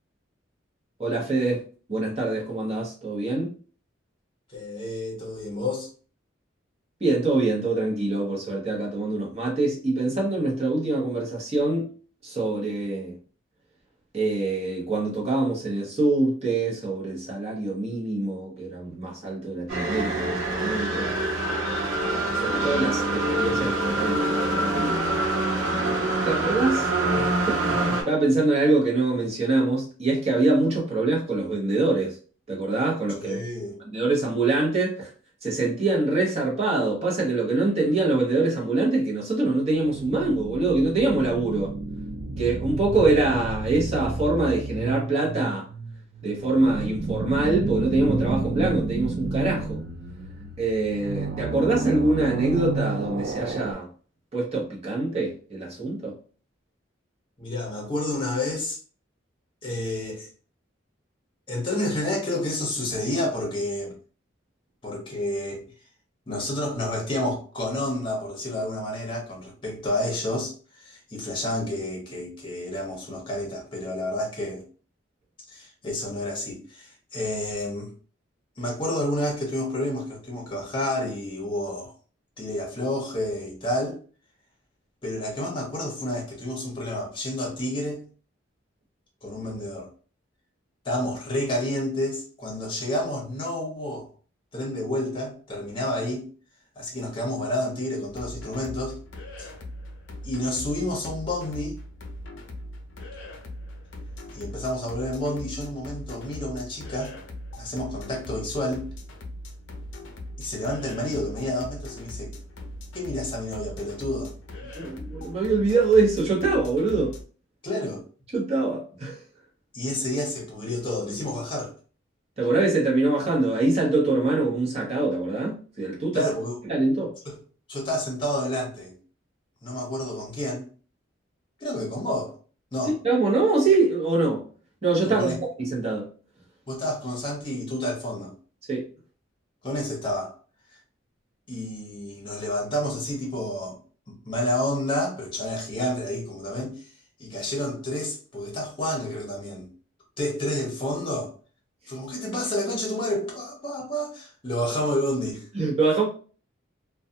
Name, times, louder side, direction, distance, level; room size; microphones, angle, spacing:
voice 1, 1.0-1.6 1.9-3.5 7.0-11.9 12.2-13.1 14.1-21.1 22.2-25.1 26.2-32.2 32.5-33.4 33.9-35.1 35.4-41.7 42.4-45.7 46.2-49.8 50.6-53.9 54.3-56.2 114.7-117.2 118.3-119.2 122.4-126.2 126.7-127.1 133.0-134.4 134.8-136.1 138.7-138.9 155.5-156.0, right 3 dB, 30° right, 0.8 m, -24 dB
voice 2, 4.5-5.9 33.2-33.8 57.4-58.8 59.6-60.3 61.5-64.0 64.8-65.6 66.3-70.5 70.8-74.6 75.5-77.9 78.6-81.9 82.4-84.0 85.0-88.0 89.2-89.9 90.8-94.1 94.5-96.3 96.8-99.0 99.4-99.5 100.2-101.8 104.3-107.2 107.6-108.9 110.4-112.3 112.9-114.3 117.6-118.0 119.7-121.7 126.1-126.6 127.3-127.4 127.7-129.0 129.6-130.6 131.6-132.3 132.7-132.9 135.1-135.4 136.7-138.3 139.6-140.3 141.5-143.8 144.1-146.8 147.2-149.7 150.2-151.3 151.9-155.4, left 1 dB, 25° left, 0.8 m, -29 dB
sound 1, 19.7-28.0, right 2 dB, 90° right, 0.9 m, -25 dB
sound 2, 39.7-53.7, right 3 dB, 50° right, 0.3 m, -31 dB
sound 3, 98.1-117.2, left 1 dB, 70° left, 0.5 m, -40 dB
2.4 x 2.2 x 2.7 m
head